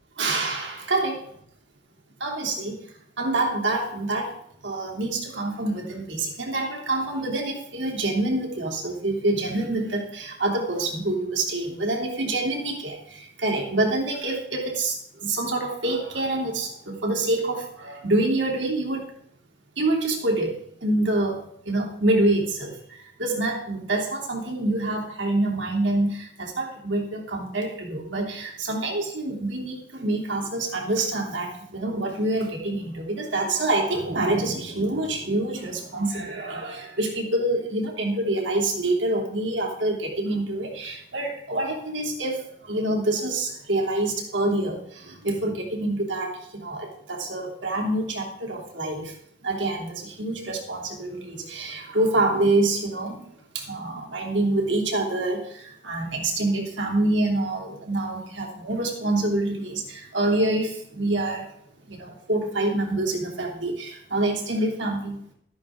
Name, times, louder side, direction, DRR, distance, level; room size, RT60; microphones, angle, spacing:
voice 1, 0.2-1.2 2.2-2.7 3.2-4.3 4.6-19.0 19.8-20.5 20.8-22.7 23.2-42.4 42.7-49.1 49.4-53.2 53.5-61.5 61.9-65.2, right 2 dB, 65° right, 0 dB, 3.0 m, -26 dB
13.0 x 11.5 x 3.7 m, 0.69 s
head